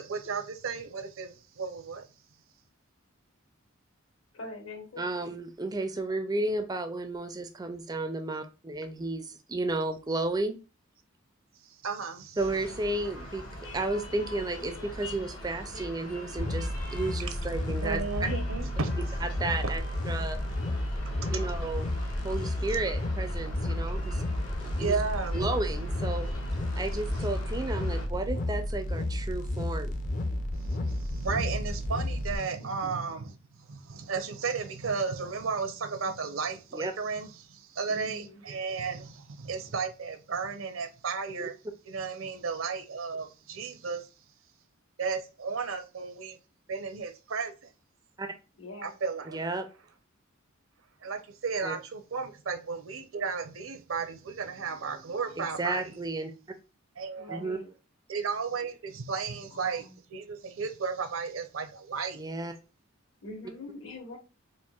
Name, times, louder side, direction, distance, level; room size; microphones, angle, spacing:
voice 1, 0.0-2.1 11.6-12.4 17.8-18.9 21.1-21.2 24.8-25.4 27.1-27.3 30.5-41.6 41.9-44.1 45.0-46.4 46.7-47.7 48.8-49.5 51.0-56.0 57.0-57.4 58.1-62.2, right 5 dB, 75° right, 0.7 m, -34 dB
voice 2, 4.3-5.0 31.2-31.6 32.8-32.9 37.9-38.4 48.6-48.9 57.2-57.7 59.5-60.0 63.2-64.2, left 2 dB, 70° left, 1.4 m, -43 dB
voice 3, 5.0-10.6 12.4-13.4 13.7-18.3 19.2-19.8 20.1-20.4 21.3-21.9 22.2-24.2 24.8-25.0 25.3-26.3 26.8-29.9 36.7-36.9 41.4-41.5 48.2-48.3 49.3-49.6 51.6-51.7 55.4-56.3 57.3-57.6 62.1-62.5, right 2 dB, 20° right, 0.4 m, -33 dB
sound 1, 12.4-28.1, equal, 90° left, 1.7 m, -41 dB
sound 2, 16.4-32.4, left 1 dB, 35° left, 0.5 m, -32 dB
4.3 x 2.5 x 2.3 m
head